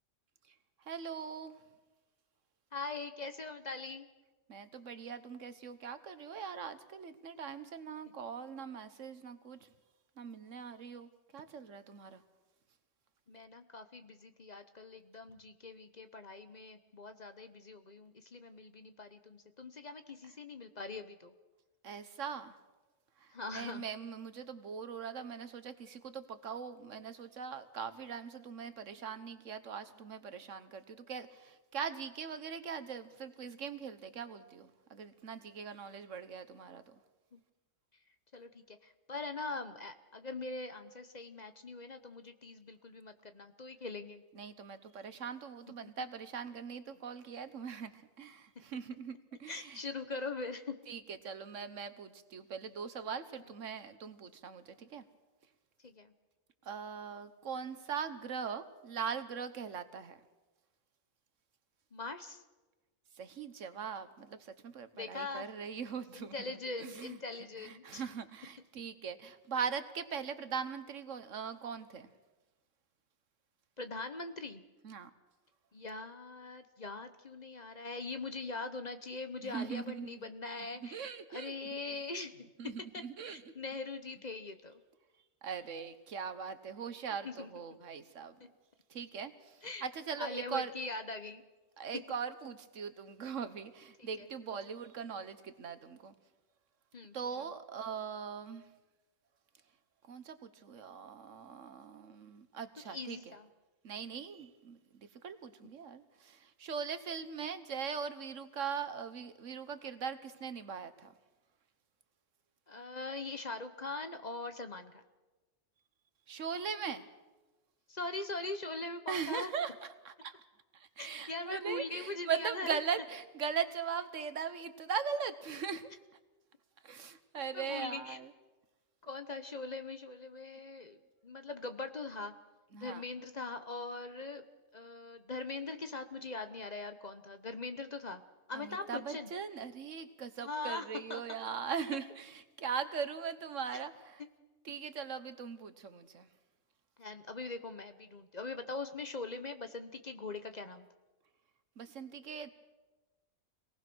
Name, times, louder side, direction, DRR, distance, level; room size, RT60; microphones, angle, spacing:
voice 1, 0.8-1.6 4.5-9.7 10.2-12.2 21.8-22.6 23.2-36.9 44.3-49.8 50.9-55.0 56.6-60.2 63.1-67.2 67.6-72.1 74.8-75.1 79.4-80.3 80.8-81.8 82.6-83.4 85.4-88.4 88.9-90.7 91.8-96.1 97.1-98.7 100.1-103.3 103.8-111.1 116.3-117.1 119.1-120.4 120.7-125.9 126.8-128.3 132.7-133.1 138.5-144.2 144.6-146.3 151.8-152.5, right 6 dB, 85° right, 11 dB, 1.5 m, -40 dB
voice 2, 2.7-4.1 13.3-21.3 23.3-23.8 37.3-37.4 38.3-44.2 45.8-46.1 49.5-50.9 55.8-56.1 61.9-62.4 64.9-65.5 66.1-68.0 73.8-74.6 75.7-82.3 82.6-84.8 87.2-87.5 88.4-88.5 89.6-89.8 90.2-91.4 94.0-94.3 96.9-97.4 102.9-103.5 112.7-115.0 117.9-119.5 121.0-122.8 127.5-128.2 129.0-131.0 131.2-132.3 132.7-134.5 134.7-138.2 138.5-139.3 140.4-141.2 147.0-150.9, left 3 dB, 40° left, 9 dB, 1.0 m, -42 dB
26.0 x 18.5 x 6.2 m, 1.2 s
omnidirectional pair, 1.3 m